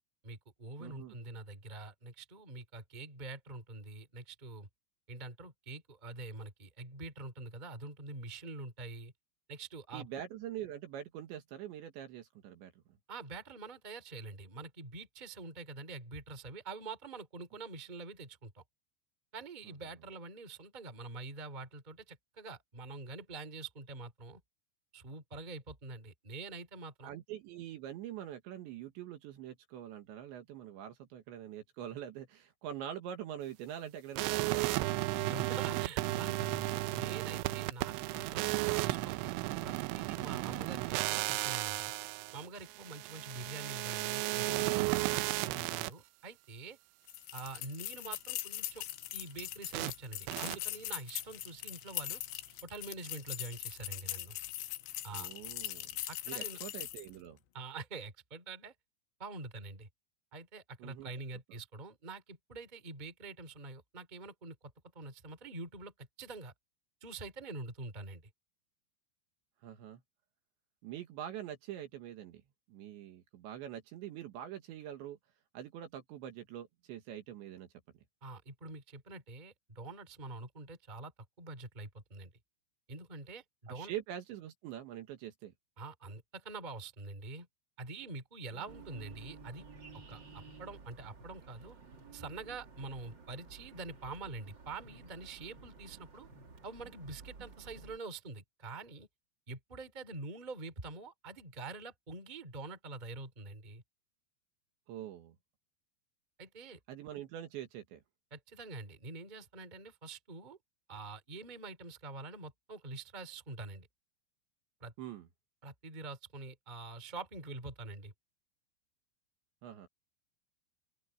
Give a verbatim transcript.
మీకు ఓవెన్ హుహు. ఉంటుంది నా దగ్గర. నెక్స్టు మీకు ఆ కేక్ బ్యాటర్ ఉంటుంది. నెక్స్టు ఏంటంటారు కేక్ అదే మనకి ఎగ్ బీటర్ ఉంటుంది కదా! అదుంటుంది. మిషన్‌లుంటాయి. నెక్స్టు ఆ ఈ బి బ్యాటరీస్ అన్ని అంటే బయట కొని తెస్తారా? మీరే తయారు చేసుకుంటారా బ్యాటరీ కూడా? ఆ! బ్యాటరీలు మనమే తయారు చేయాలండి. మనకి బీట్ చేసేవి ఉంటాయి కదండీ! ఎగ్ బీటర్స్ అవి. అవి మాత్రం మనం కొనుక్కొని ఆ మిషన్‌లవి తెచ్చుకుంటాం. కానీ ఈ ఆహా! బ్యాటర్‌లవన్నీ సొంతంగా మన మైదా వాటిలతోటే చక్కగా మనం గాని ప్లాన్ చేసుకుంటే మాత్రం సూపర్‌గా అయిపోతుందండి. నేనైతే మాత్రం అంటే ఇవన్నీ మనం ఎక్కడండి యూట్యూబ్‌లో చూసి నేర్చుకోవాలంటారా? లేకపోతే మనకు వారసత్వం ఎక్కడైనా నేర్చుకోవాలా? లేకపోతే కొన్నాళ్ళ పాటు మనం ఇవి తినాలంటే ఎక్కడైనా నేర్చుకోవాలా? ఆ! నేనైతే నాకు మాత్రం ప్రతీదీ మా అమ్మగారి చేతి వంటలేనండి. మా అమ్మగారు ఎక్కువ మంచి మంచి బిర్యానీలు గాని, ఇటువంటివి చేస్తూ ఉంటారు. అయితే ఆహ్, నేను మాత్రం కొంచెం ఈ బేకరీ సైడ్ వచ్చానండి. అందుకని నా ఇష్టం చూసి ఇంట్లో వాళ్ళు హోటల్ మేనేజ్మెంట్‌లో జాయిన్ చేశారండి నన్ను. ఆ! ఓహ్! అక్కడ మీరు నేను ఎక్స్‌పర్ట్ అయితే ఇందులో. ఆ! ఎక్స్‌పర్ట్ అంటే బా వండుతానండి. అయితే అక్కడ హుహు. ట్రైనింగ్ అది సూపర్. తీసుకోవడం. నాకెప్పుడైతే ఈ బేకరీ ఐటెమ్స్ ఉన్నాయో, నాకేమైనా కొన్ని కొత్త కొత్తవి నచ్చితే మాత్రం యూట్యూబ్‌లో ఖచ్చితంగా చూసైతే నేను వండుతూ ఉంటానండి. ఆహా! మీకు బాగా నచ్చే ఐటెమ్ ఏదండి? మీకు బాగా నచ్చింది, మీరు బాగా చేయగలరు. అది కూడా తక్కువ బడ్జెట్‌లో చేసే ఐటెమ్ ఏదైనా చెప్పండి? ఆ! ఇప్పుడు మీకు చెప్పినట్టే డోనట్స్ మనం అనుకుంటే చాలా తక్కువ బడ్జెట్‌లో అయిపోతుందండి. ఎందుకంటే ఆ డోన్ షేప్ యాజ్ ఇట్ ఈజ్‌గా వస్తుందా మన ఇంట్లో చేస్తే? ఆ! అంతకన్నా బా వస్తుందండి. అది మీకు ఎలా ఉంటుందండి, అది ఒక అప్పడం అంటే అప్పడం కాదు, సన్నగా మనం పరిచి దాన్ని పామాలండి. పామి దాని షేపులు తీసినప్పుడు అవి మనకి బిస్కెట్ అంత సైజులోనే వస్తుంది. కానీ ఎప్పుడైతే అది నూనెలో వేపుతామో అది గారెలా పొంగి డోనట్ అలా తయారవుతుందండి. ఓహ్! అయితే అది మనం ఇంట్లోనే చేయొచ్చయితే. ఖచ్చితంగా అండి. నేనేం చేస్తానంటే అండి ఫస్టు ఆహ్, ఏమేమి ఐటెమ్స్ కావాలని మొత్తం ఒక లిస్ట్ రాసేసుకుంటానండి. ప్రత్ హ్మ్. ప్రతీదీ రాసుకొని ఆహ్, షాపింగ్‌కి వెళ్ళిపోతానండి. ఆహా!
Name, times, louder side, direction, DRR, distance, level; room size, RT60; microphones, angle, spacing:
voice 1, 0.2-4.7 5.1-9.1 9.5-10.1 13.1-18.6 19.3-24.4 24.9-27.1 35.1-41.9 42.3-46.8 47.3-48.8 49.1-52.2 52.6-54.4 55.0-55.3 56.1-56.6 57.5-58.7 59.2-59.9 60.3-66.5 67.0-68.2 78.2-81.1 81.4-82.3 82.9-83.9 85.8-87.5 87.8-89.7 90.1-91.8 92.1-96.3 96.6-99.1 99.5-103.8 106.4-106.8 108.3-110.6 110.9-113.9 114.8-114.9 115.6-118.1, right 3 dB, 15° right, 1.9 m, -46 dB
voice 2, 0.8-1.1 9.9-12.7 19.6-19.7 27.0-35.0 55.1-56.0 56.3-57.4 60.8-61.1 69.6-70.0 70.8-72.4 72.7-75.2 75.5-77.7 83.7-85.5 88.5-88.6 104.9-105.4 106.9-108.0 115.0-115.3 119.6-119.9, right 10 dB, 65° right, 3.6 m, -44 dB
sound 1, 34.2-45.9 49.7-49.9 50.3-50.6, right 21 dB, 90° right, 2.7 m, -34 dB
sound 2, 47.1-57.2, left 15 dB, 75° left, 2.7 m, -41 dB
sound 3, 88.7-98.0, right 4 dB, 50° right, 1.3 m, -53 dB
open air
omnidirectional pair, 5.9 m